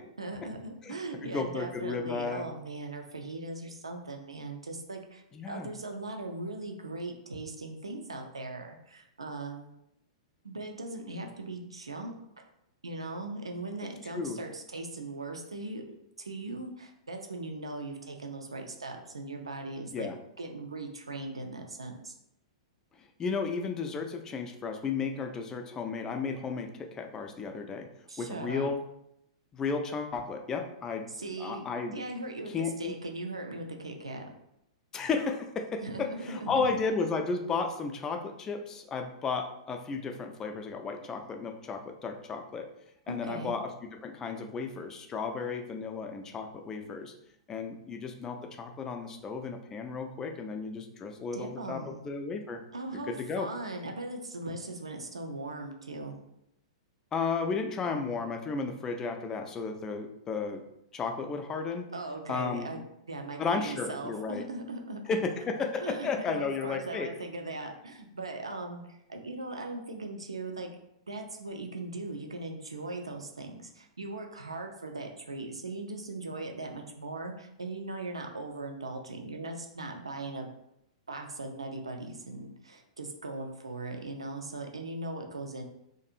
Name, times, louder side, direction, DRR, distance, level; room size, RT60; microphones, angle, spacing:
voice 1, 0.2-9.7 10.4-12.1 12.8-15.8 16.2-20.1 20.4-22.1 28.1-28.7 31.1-31.6 31.9-34.3 35.8-36.7 43.1-43.6 51.3-52.0 52.7-56.2 61.9-65.2 65.8-70.7 71.1-80.5 81.1-85.6, right 2 dB, 80° right, 3 dB, 0.4 m, -39 dB
voice 2, 1.2-2.4 5.3-5.7 14.1-14.4 19.9-20.1 23.2-27.9 28.2-28.8 29.5-31.1 31.4-31.9 32.5-32.9 34.9-42.7 43.1-43.7 44.0-47.1 47.5-52.6 52.9-53.5 57.1-60.6 60.9-61.9 62.3-62.7 63.4-64.4 65.1-67.1, left 4 dB, 20° left, 5 dB, 0.3 m, -33 dB
2.5 x 2.3 x 2.6 m, 0.80 s
figure-of-eight pair, 105°, 3 cm